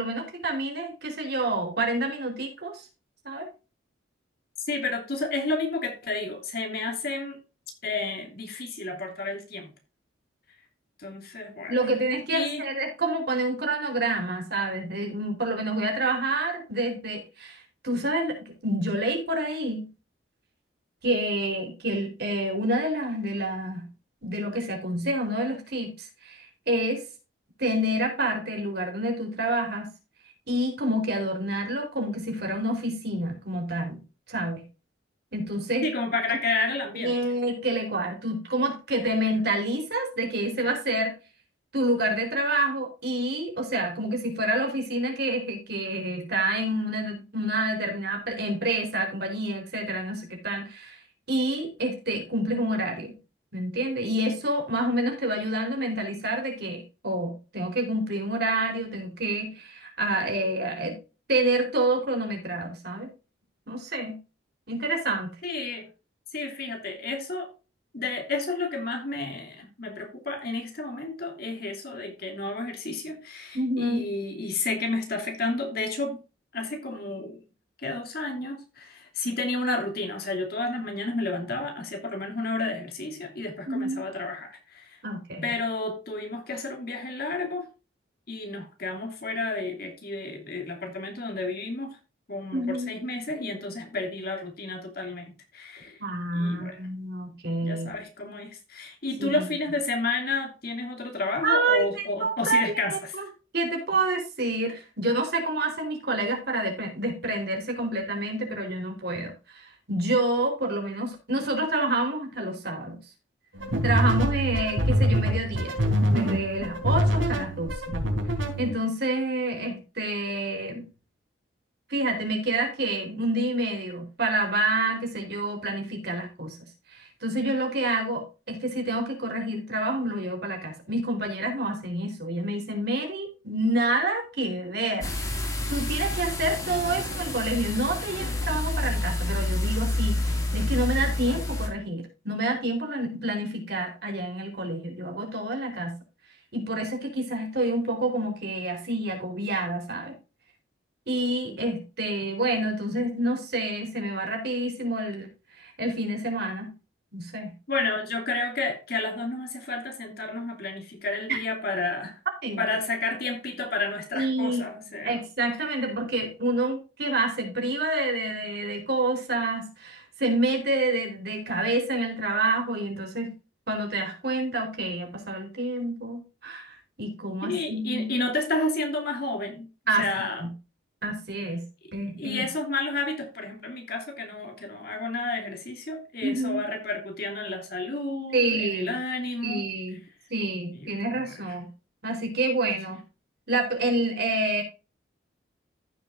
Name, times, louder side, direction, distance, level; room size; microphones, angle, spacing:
voice 1, 0.0-2.8 3.3-3.5 11.7-17.6 17.8-18.4 18.6-19.9 21.0-23.9 24.2-25.9 26.2-27.0 27.6-29.9 30.5-34.0 34.3-34.6 35.3-35.8 36.9-41.1 41.7-51.0 51.3-53.1 53.5-60.9 61.3-63.1 63.7-64.2 64.7-65.3 73.5-74.1 83.7-84.0 85.0-85.4 92.5-92.9 96.0-97.9 99.2-99.4 101.4-101.9 102.2-102.6 102.9-103.2 103.5-113.0 113.8-115.7 116.1-118.0 118.6-120.9 121.9-126.6 126.9-135.1 135.4-145.9 146.5-150.1 151.1-155.3 155.6-156.7 157.1-157.5 161.3-161.4 162.4-162.6 164.1-164.6 165.0-173.3 173.7-176.7 177.0-178.1 179.9-180.1 180.4-180.5 181.0-181.6 181.9-182.5 186.2-186.6 188.3-188.9 189.4-190.0 190.3-191.7 192.0-193.0 193.5-194.6, right 1 dB, 55° right, 4.1 m, -28 dB
voice 2, 4.7-7.4 7.8-9.7 11.0-11.8 12.3-12.6 35.8-37.1 65.4-65.9 66.3-67.5 67.9-76.2 76.5-77.4 77.8-85.0 85.4-87.7 88.3-92.0 92.3-96.0 96.3-96.8 97.6-103.2 151.5-151.6 157.7-162.2 162.6-165.2 177.4-179.7 180.0-180.5 182.2-189.7 190.8-190.9 191.2-191.3, left 3 dB, 55° left, 2.9 m, -31 dB
sound 1, 113.5-118.7, equal, 90° right, 3.7 m, -25 dB
sound 2, 135.0-141.7, left 1 dB, 20° left, 2.4 m, -28 dB
15.0 x 7.0 x 2.6 m
head